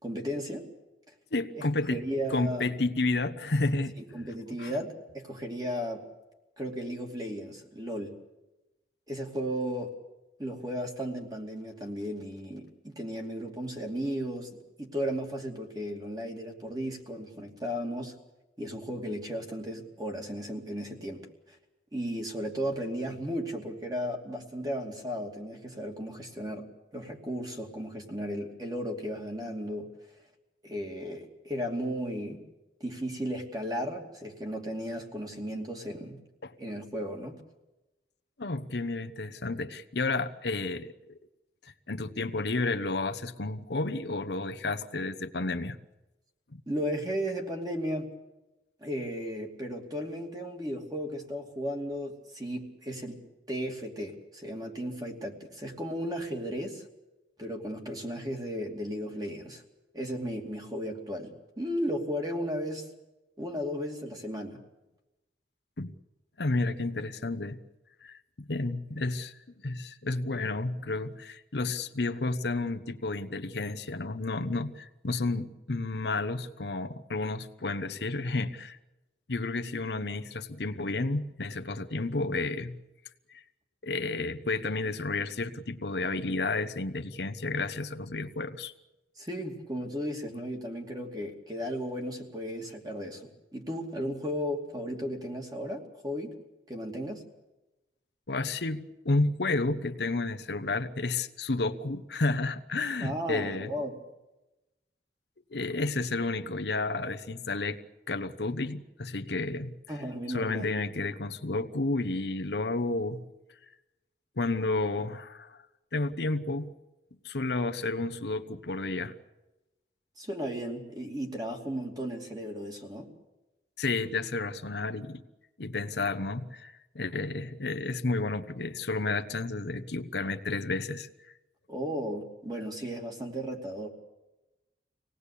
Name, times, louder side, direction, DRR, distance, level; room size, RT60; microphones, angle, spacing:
voice 1, 0.0-0.6 1.6-2.7 4.0-6.0 6.6-8.2 9.1-9.9 10.4-18.2 18.6-21.6 21.9-29.9 30.6-32.4 32.8-36.2 36.6-37.4 46.7-48.1 48.8-56.9 57.4-59.6 59.9-62.9 63.4-64.6 68.9-69.0 89.2-96.3 96.7-97.2 103.0-104.0 109.9-110.7 120.2-123.1 131.7-133.9, equal, 20° right, 2 dB, 2.6 m, -35 dB
voice 2, 1.3-2.0 2.3-3.9 4.6-4.7 36.4-36.5 38.4-40.9 41.9-45.8 46.5-46.6 65.8-65.9 66.4-67.6 68.0-69.3 69.6-78.8 79.3-82.8 83.3-83.4 83.8-88.7 98.3-103.7 105.5-107.8 108.1-109.7 110.3-113.2 114.4-115.6 115.9-116.7 117.2-119.1 123.8-125.2 125.6-131.1, left 3 dB, 70° left, 8 dB, 1.0 m, -31 dB
25.5 x 18.5 x 8.4 m, 1.0 s
head